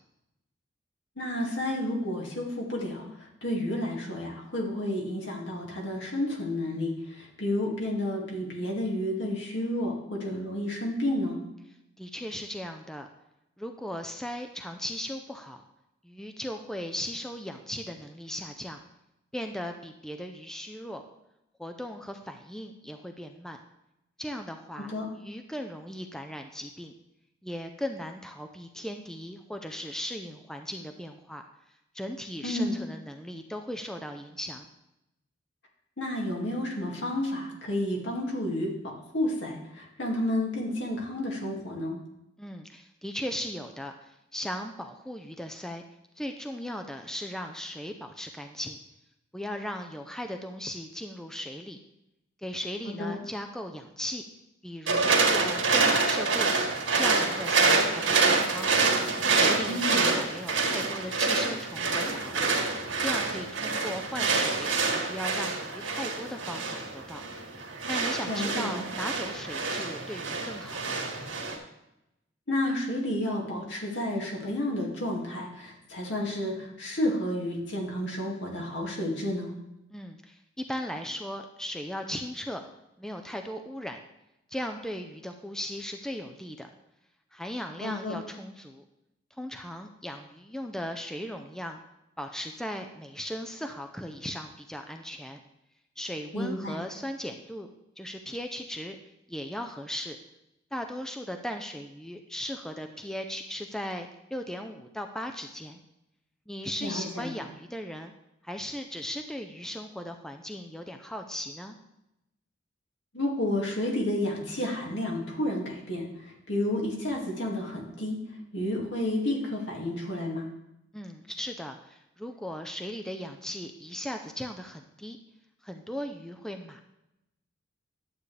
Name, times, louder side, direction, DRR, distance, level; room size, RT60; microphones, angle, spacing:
voice 1, 1.2-11.4 24.8-25.1 32.4-32.8 36.0-42.0 53.0-53.2 59.7-60.1 68.3-68.9 72.5-79.5 87.8-88.2 96.3-96.8 106.8-107.4 113.1-118.2 118.5-120.5, left 1 dB, 70° left, -1 dB, 2.2 m, -31 dB
voice 2, 12.0-13.1 13.6-15.6 16.0-18.8 19.3-21.0 21.6-23.6 24.2-26.9 27.4-31.4 31.9-34.7 42.4-45.8 46.2-48.8 49.3-51.8 52.4-54.2 54.6-56.5 56.9-58.7 59.3-62.5 63.0-67.2 67.9-71.1 79.9-82.6 83.0-84.0 84.5-86.7 87.3-88.8 89.4-91.8 92.2-95.4 96.0-97.7 98.0-99.0 99.3-100.2 100.7-105.8 106.5-108.1 108.4-111.8 120.9-125.2 125.6-126.8, equal, 5° left, 5 dB, 0.5 m, -37 dB
sound 1, 54.9-71.6, right 4 dB, 85° right, 1.8 m, -27 dB
11.5 x 8.3 x 3.3 m, 0.86 s
head